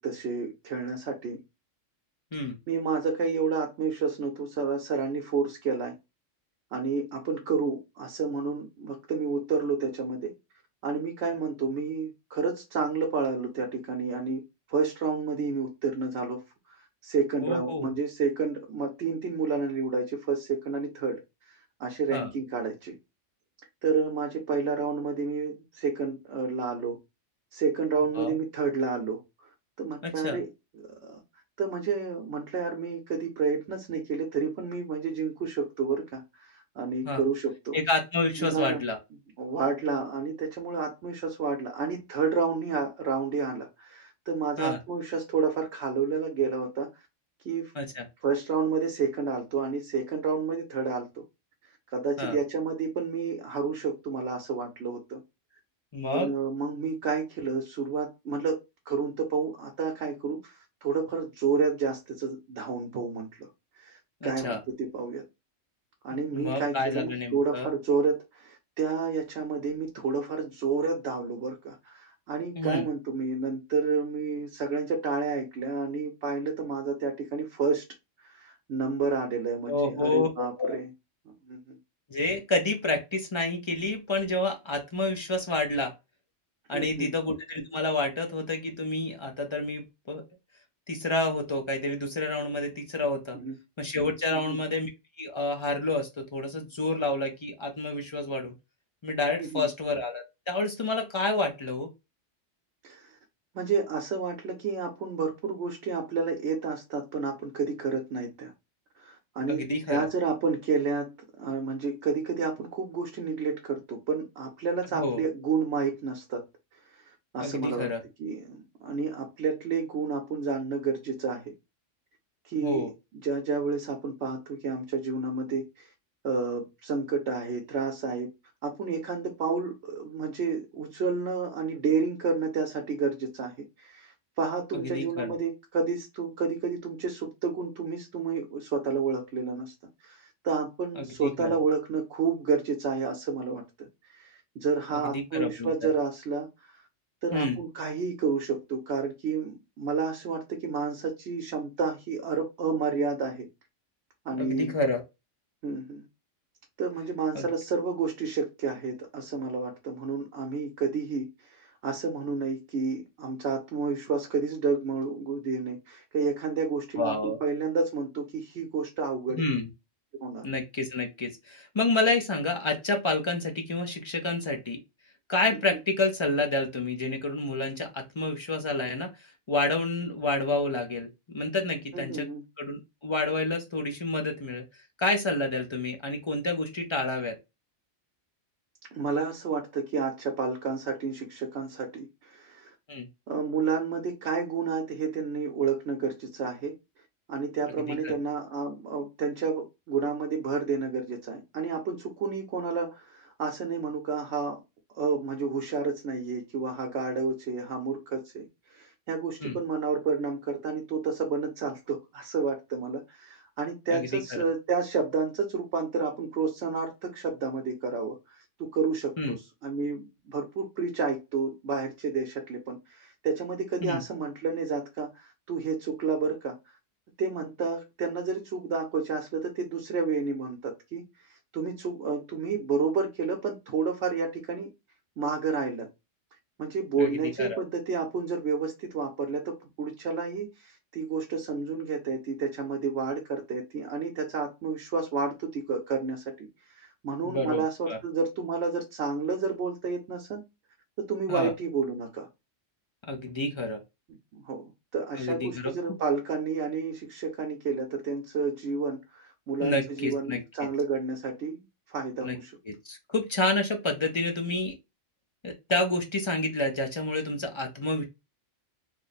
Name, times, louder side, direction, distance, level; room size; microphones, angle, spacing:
voice 1, 0.0-1.4 2.7-5.9 6.7-10.3 10.8-14.4 14.7-16.4 17.0-21.2 21.8-23.0 23.8-27.0 27.5-29.2 29.8-30.5 30.7-31.2 31.6-37.8 38.4-38.8 39.4-46.9 47.4-47.7 48.2-51.2 51.9-55.2 56.1-63.5 63.8-65.2 66.0-77.8 78.2-80.9 81.5-81.8 86.7-87.1 93.3-93.6 94.3-94.6 99.4-99.7 102.8-103.1 103.5-108.5 109.0-116.4 117.3-117.9 118.2-121.5 122.4-122.9 123.2-125.9 126.2-128.3 128.6-139.7 140.0-143.9 144.1-146.5 147.2-153.5 154.3-154.7 155.6-156.1 156.8-161.3 161.6-169.4 170.2-170.5 181.9-182.4 188.9-192.7 193.3-196.8 197.3-204.6 204.9-208.5 208.7-218.2 218.6-226.5 227.2-231.0 231.5-234.7 235.2-235.9 236.6-246.5 246.8-250.4 251.1-252.3 254.3-261.6 261.9-262.5, right 5 dB, 70° right, 1.0 m, -30 dB
voice 2, 17.4-17.9 22.1-22.3 28.2-28.3 30.0-30.4 37.0-37.2 37.7-39.0 44.6-44.8 47.7-48.0 52.2-52.4 55.9-56.3 64.2-64.6 66.1-67.7 72.6-72.9 79.7-80.7 82.1-85.9 86.7-90.2 90.9-93.4 93.8-94.9 95.2-98.5 99.0-101.9 109.5-110.1 114.9-115.2 117.4-118.0 122.6-122.9 134.7-135.3 141.0-141.6 145.1-145.9 147.3-147.6 154.4-155.0 157.3-157.5 167.0-167.4 169.4-169.7 170.4-174.8 175.3-182.3 182.6-184.6 185.0-187.4 192.9-193.1 197.9-198.1 209.4-209.6 213.9-214.4 219.2-219.4 223.8-224.0 237.0-237.6 247.2-248.0 251.3-251.5 253.1-253.8 255.2-255.7 259.6-260.7 262.2-262.4 262.6-264.7 265.4-268.0, left 2 dB, 45° left, 0.4 m, -29 dB
3.1 x 2.1 x 3.9 m
omnidirectional pair, 1.2 m